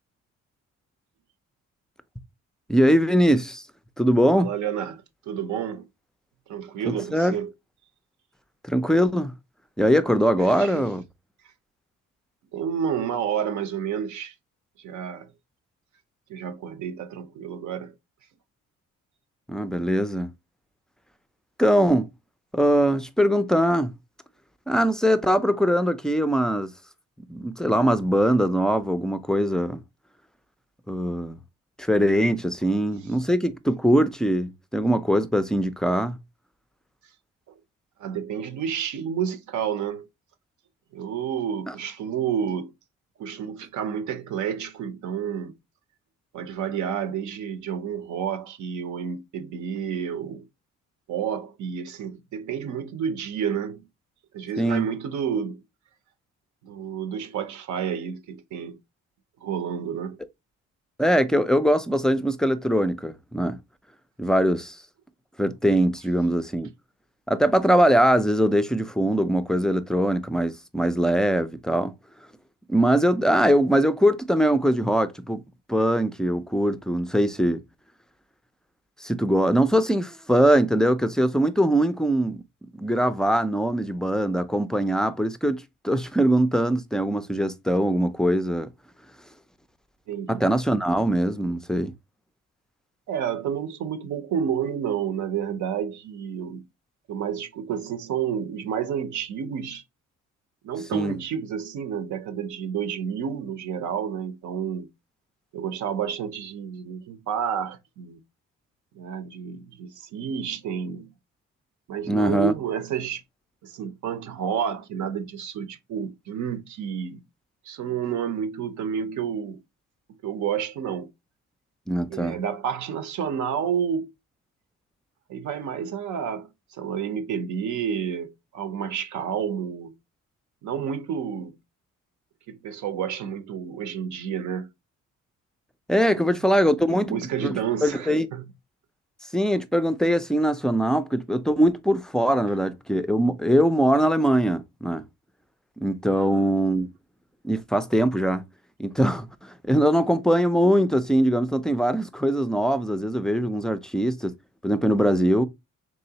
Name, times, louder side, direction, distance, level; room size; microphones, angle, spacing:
voice 1, 2.7-3.6 4.0-4.5 6.9-7.4 8.7-9.3 9.8-11.0 19.5-20.3 21.6-22.1 22.5-23.9 24.7-26.7 27.3-29.8 30.9-31.4 31.8-36.2 41.7-41.8 54.6-54.9 61.0-63.6 64.2-64.8 65.4-66.7 67.3-71.9 72.7-75.4 75.7-77.6 79.0-82.4 82.8-88.7 90.3-91.9 100.9-101.2 112.1-112.5 121.9-122.4 135.9-137.6 137.8-138.3 139.3-145.0 145.8-146.9 147.4-148.5 148.8-154.4 154.6-155.5, equal, ahead, 0.4 m, -22 dB
voice 2, 4.3-5.9 6.5-7.5 10.4-10.9 12.5-14.3 14.8-15.3 16.3-17.9 37.5-37.6 38.0-40.1 40.9-42.7 43.2-45.5 46.3-50.4 51.1-53.9 54.3-55.6 56.6-58.8 59.4-60.2 90.1-90.4 93.1-96.6 97.1-99.8 100.6-104.9 105.5-108.2 108.9-111.1 111.9-113.2 113.6-117.2 117.6-119.6 120.2-121.1 122.1-124.1 125.3-129.9 130.6-131.5 132.5-134.7 136.1-136.4 136.9-138.4 146.1-146.5, right 8 dB, 70° right, 0.8 m, -30 dB
3.8 x 3.1 x 2.8 m
cardioid pair, 90°, 30 cm